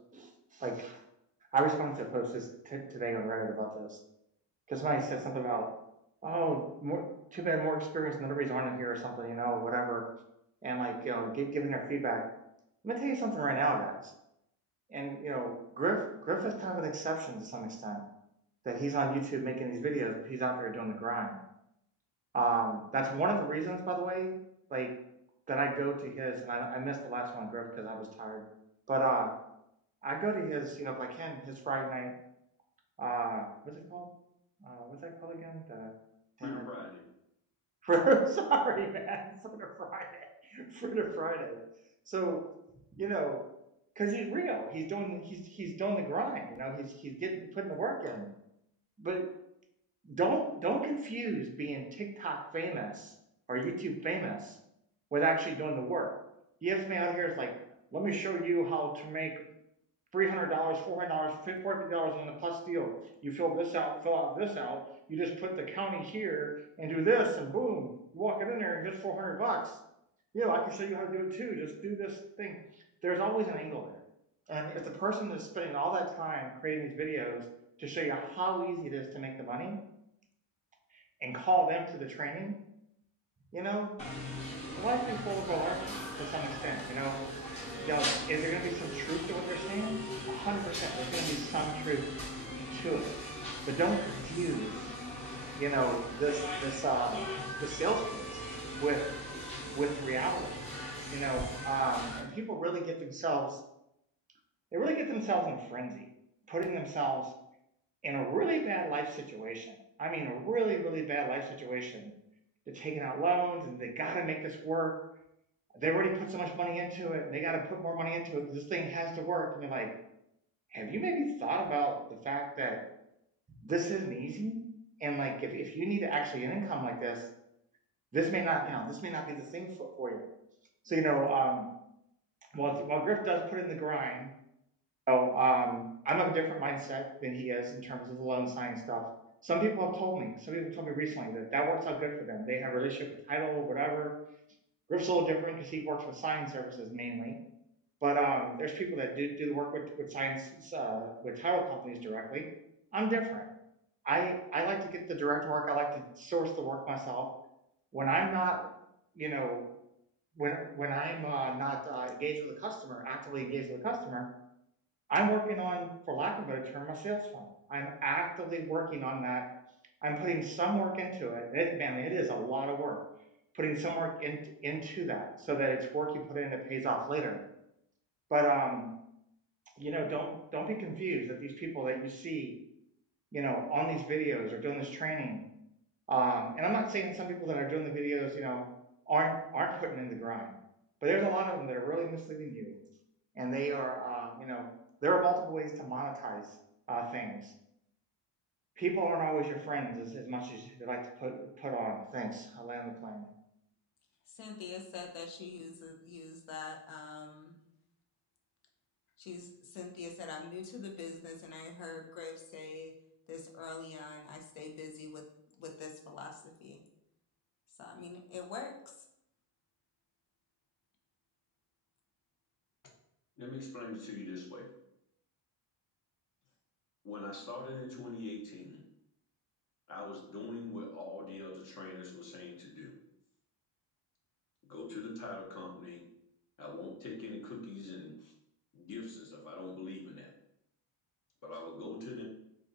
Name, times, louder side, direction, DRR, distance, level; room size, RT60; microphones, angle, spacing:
voice 1, 0.1-1.0 1.5-4.0 4.7-5.7 6.2-10.1 10.6-12.3 12.8-14.1 14.9-18.0 18.6-21.4 22.3-24.4 24.7-24.9 25.5-28.4 28.9-29.3 30.0-32.1 33.0-34.1 34.6-35.9 36.4-36.5 37.8-41.6 42.1-42.5 42.9-43.4 44.0-48.3 49.0-49.3 50.0-53.1 53.5-54.6 55.1-56.2 56.6-57.6 57.9-59.4 60.1-63.0 63.2-69.8 70.3-72.6 73.0-74.0 74.5-77.5 77.8-79.8 81.2-82.6 83.5-83.9 84.8-87.2 87.8-92.2 92.7-93.1 93.7-94.9 95.6-97.3 97.6-98.4 98.8-99.2 99.7-100.6 101.1-103.6 104.7-106.1 106.5-107.3 108.0-112.1 112.7-115.0 115.7-119.9 120.7-122.8 123.6-124.6 125.0-127.2 128.1-130.2 130.9-131.7 132.5-134.3 135.1-139.1 139.4-144.1 144.9-147.4 148.0-152.5 152.9-153.5 154.0-157.3 157.9-158.7 159.2-159.7 160.4-164.3 165.1-169.5 170.0-173.0 173.5-177.4 178.3-178.9 179.8-182.5 183.3-185.4 186.1-188.7 189.1-190.5 191.0-192.7 193.4-194.7 195.0-196.5 196.9-197.5 198.8-203.3, right 3 dB, 20° right, 3 dB, 0.4 m, -33 dB
voice 2, 36.4-37.0 223.4-224.7 227.0-228.8 229.9-233.0 234.6-236.1 236.6-238.3 238.7-240.3 241.4-242.2, left 3 dB, 40° left, -1 dB, 0.9 m, -43 dB
sound 1, 84.0-102.2, equal, 15° left, 0.8 m, -40 dB
voice 3, 204.3-207.6 209.2-212.9 213.3-215.2 215.6-216.8 217.8-218.9, left 5 dB, 75° left, 2 dB, 0.8 m, -45 dB
2.5 x 2.4 x 3.8 m, 0.78 s
cardioid pair, 105°, 48 cm